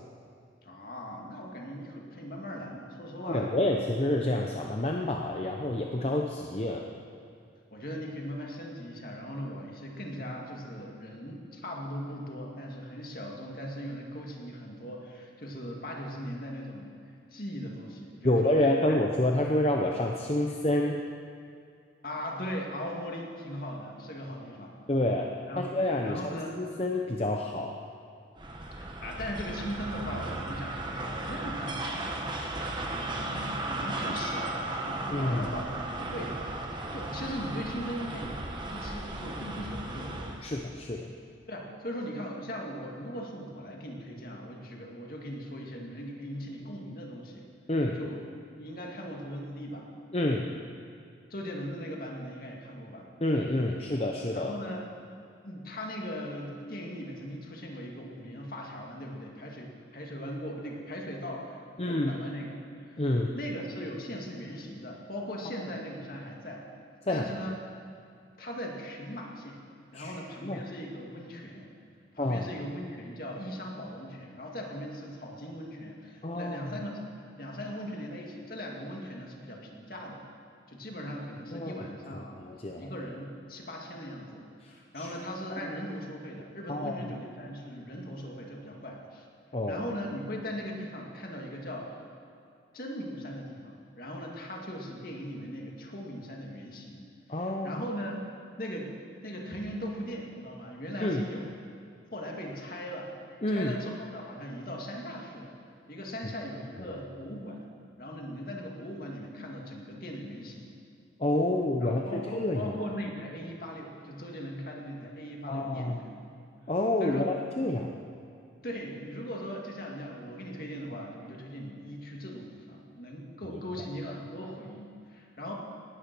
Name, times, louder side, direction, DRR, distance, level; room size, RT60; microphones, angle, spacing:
voice 1, 0.6-3.6 7.7-16.9 17.3-18.6 18.9-19.0 22.0-24.8 25.5-25.7 26.0-26.5 28.8-32.4 32.9-40.3 41.5-47.4 48.0-48.2 48.5-49.9 51.3-53.1 54.3-54.8 55.4-63.0 63.3-66.6 67.1-67.5 68.4-69.6 69.9-71.7 72.1-77.0 77.4-80.2 80.7-82.4 82.8-84.4 84.7-89.3 89.7-92.0 92.7-98.9 99.2-101.5 102.1-103.1 103.5-105.5 105.9-107.6 108.0-110.7 111.8-116.2 117.0-117.3 118.6-125.5, equal, 50° left, 0 dB, 2.3 m, -39 dB
voice 2, 3.3-6.9 18.2-21.0 24.9-27.8 35.1-35.5 40.4-41.1 47.7-48.0 50.1-50.5 53.2-54.5 61.8-62.2 63.0-63.3 67.0-67.3 69.9-70.1 70.4-70.6 72.2-72.5 76.2-76.7 81.5-81.7 82.1-82.9 84.6-85.1 86.7-87.0 89.5-89.8 97.3-97.8 101.0-101.2 103.4-103.7 106.9-107.0 111.2-112.7 115.5-116.0 116.7-117.9, left 1 dB, 35° left, 2 dB, 0.7 m, -28 dB
sound 1, 28.4-40.5, right 2 dB, 25° right, 1.2 m, -36 dB
18.5 x 10.0 x 6.2 m, 2.4 s
head